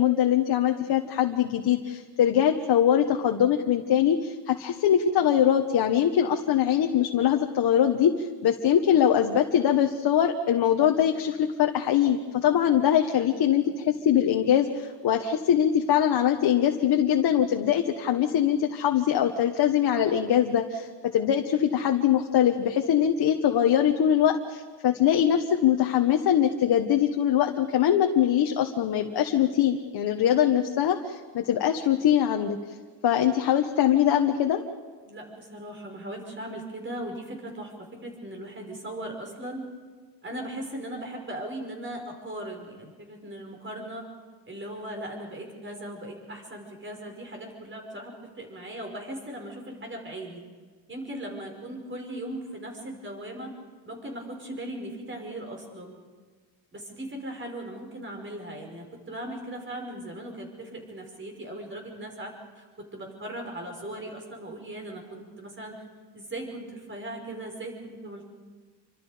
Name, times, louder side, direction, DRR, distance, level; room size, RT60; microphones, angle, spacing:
voice 1, 0.0-32.6 33.0-34.6, left 9 dB, 60° left, 3 dB, 1.4 m, -22 dB
voice 2, 35.0-39.7 40.2-44.0 44.5-50.4 50.9-53.5 53.8-56.0 56.7-65.8 66.1-68.2, right 1 dB, 25° right, 2 dB, 5.5 m, -38 dB
28.0 x 25.0 x 5.1 m, 1.5 s
cardioid pair, 135°, 43 cm